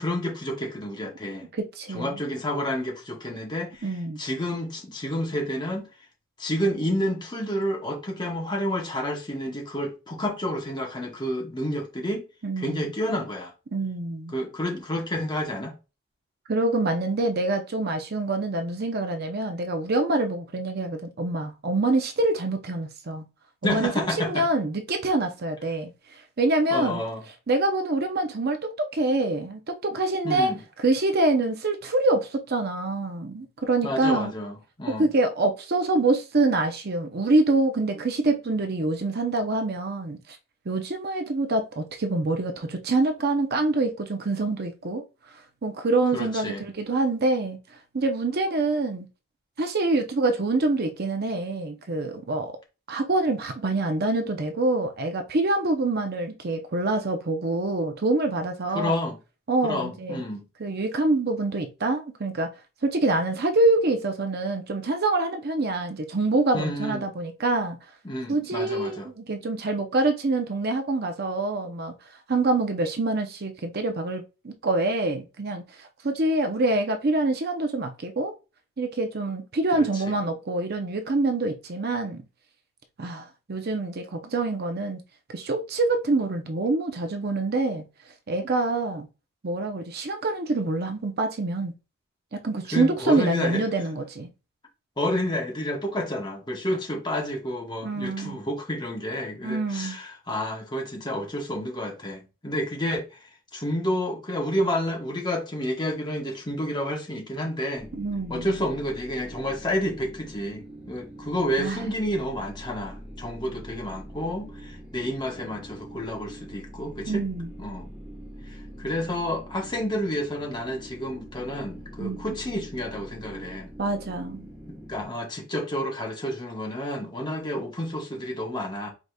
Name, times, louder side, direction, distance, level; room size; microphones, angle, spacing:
voice 1, 0.0-1.5 1.9-3.9 4.2-5.9 6.4-12.2 12.6-13.5 14.3-15.7 23.6-24.4 26.7-27.2 30.2-30.6 33.8-35.1 46.1-46.6 58.7-59.2 59.6-60.4 66.5-67.0 68.0-69.1 79.7-80.1 92.7-93.6 95.0-107.9 108.3-117.2 117.6-117.9 118.5-123.7 124.9-128.9, left 1 dB, 20° left, 1.0 m, -30 dB
voice 2, 1.8-2.2 3.8-4.2 12.4-12.9 13.7-14.3 16.5-23.2 23.6-25.9 26.4-27.0 27.5-34.3 34.9-40.4 40.7-45.0 45.6-47.6 47.9-49.1 49.6-52.5 52.9-59.0 59.5-60.2 60.6-62.5 62.8-67.8 68.3-71.9 72.3-78.3 78.8-82.2 83.0-85.0 85.3-87.8 88.3-89.1 89.4-91.7 92.3-94.3 97.8-98.4 99.4-100.0 107.9-108.5 111.6-111.9 117.1-117.5 122.0-122.2 123.8-124.5, right 2 dB, 45° right, 0.6 m, -26 dB
sound 1, 107.7-125.1, right 1 dB, 5° right, 1.2 m, -44 dB
4.8 x 4.0 x 2.3 m
head